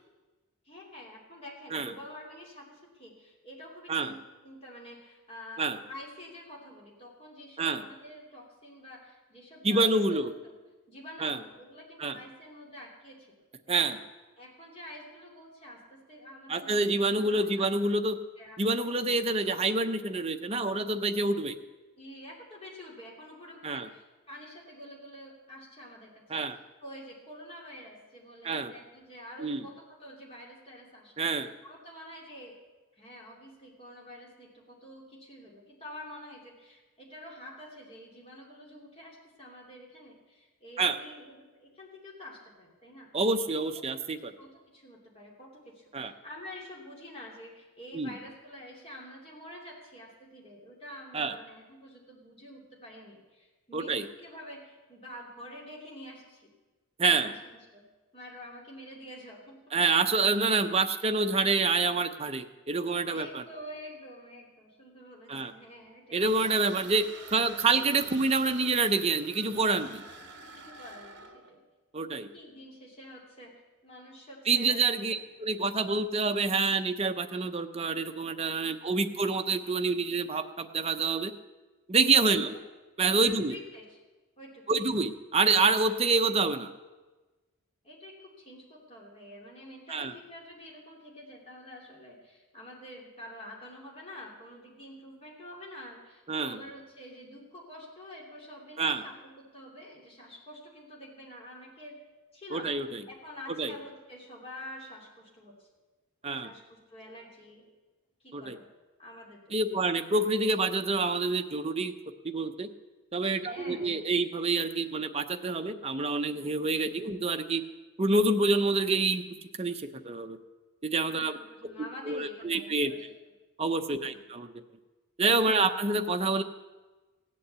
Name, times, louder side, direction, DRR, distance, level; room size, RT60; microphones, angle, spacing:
voice 1, 0.6-10.5 10.9-13.3 13.7-14.0 14.4-16.9 17.1-17.7 18.4-18.6 18.8-19.0 22.0-26.2 26.5-32.6 32.9-43.1 43.7-43.8 44.2-56.5 57.1-57.9 58.1-59.8 63.1-66.2 70.5-71.6 72.1-75.3 82.2-82.7 83.1-84.0 84.4-84.8 87.8-102.0 102.3-105.7 106.4-107.7 108.2-108.6 109.0-109.7 113.4-114.0 121.1-123.0 123.9-124.2, left 1 dB, 25° left, -2 dB, 2.9 m, -48 dB
voice 2, 9.6-10.3 11.2-11.4 12.0-12.1 13.7-14.0 16.5-18.2 18.6-21.6 23.6-23.9 26.3-26.6 28.4-28.7 29.4-29.7 31.2-31.5 40.8-41.0 43.1-44.3 45.9-46.1 47.9-48.1 51.1-51.3 53.7-54.0 57.0-57.3 59.7-63.4 65.3-65.5 66.1-67.1 67.3-70.0 71.9-72.3 74.5-81.3 81.9-82.6 83.0-83.5 84.7-86.7 89.9-90.1 96.3-96.6 98.8-99.0 102.5-103.0 103.6-103.7 106.2-106.5 108.3-108.6 109.5-111.9 112.3-112.7 113.1-117.6 118.0-119.2 119.6-120.4 120.8-121.4 122.1-122.9 123.6-124.6 125.2-126.4, right 3 dB, 25° right, 6 dB, 0.7 m, -27 dB
sound 1, 66.2-71.5, right 4 dB, 50° right, 1.2 m, -47 dB
16.5 x 8.5 x 8.1 m, 1.2 s
head